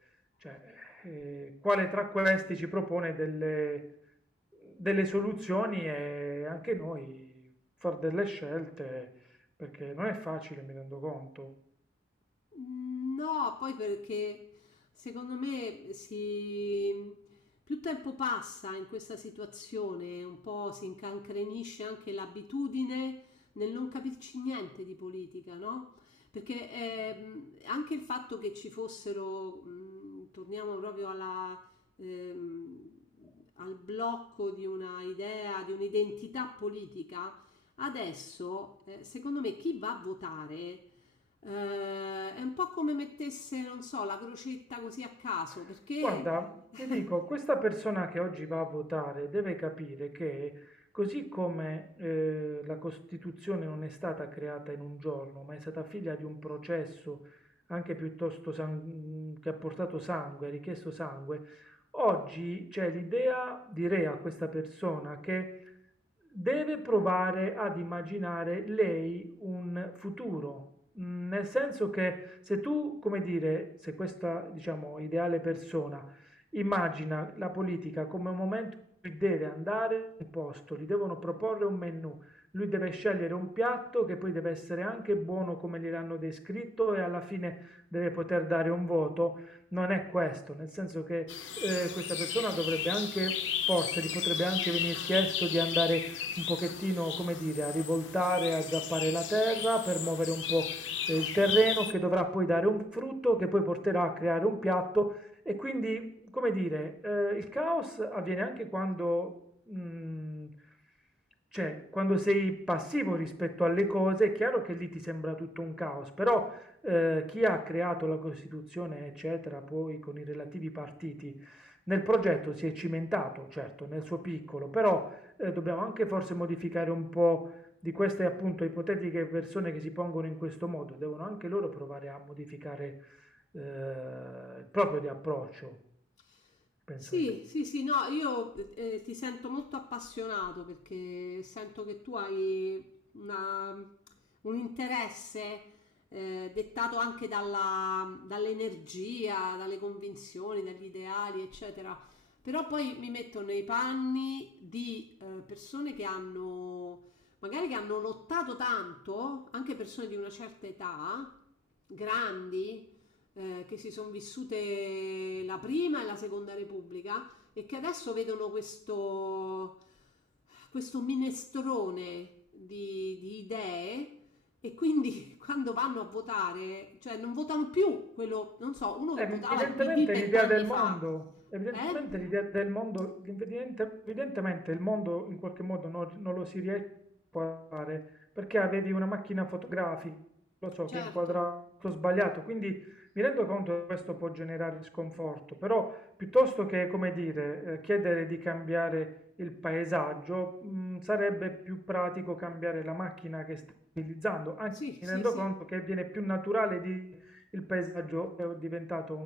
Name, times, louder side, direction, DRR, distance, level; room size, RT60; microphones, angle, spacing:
voice 1, 0.4-3.8 4.5-7.5 7.8-9.1 9.6-11.5 46.0-46.5 46.8-50.7 50.9-57.2 57.7-65.5 66.3-70.6 70.9-78.7 79.0-82.2 82.5-93.4 93.7-109.3 109.7-110.5 111.5-127.5 127.8-132.9 133.5-135.8 136.9-137.2 179.2-181.2 181.5-186.8 187.3-188.0 188.4-190.2 190.6-199.1 199.4-203.6 204.0-204.7 205.0-209.2, equal, 5° right, 6 dB, 0.6 m, -32 dB
voice 2, 12.5-14.4 14.7-17.2 17.7-31.6 32.0-37.4 37.8-40.8 41.4-46.3 46.7-47.0 136.3-136.4 137.0-142.8 143.1-143.9 144.4-145.6 146.1-157.0 157.4-161.3 161.9-162.9 163.4-169.8 170.5-174.1 174.6-181.0 181.7-182.1 190.9-191.4 204.7-205.4, left 4 dB, 40° left, 4 dB, 0.4 m, -36 dB
sound 1, 91.3-101.9, left 9 dB, 75° left, 0.7 m, -35 dB
8.2 x 6.7 x 6.7 m, 0.73 s
head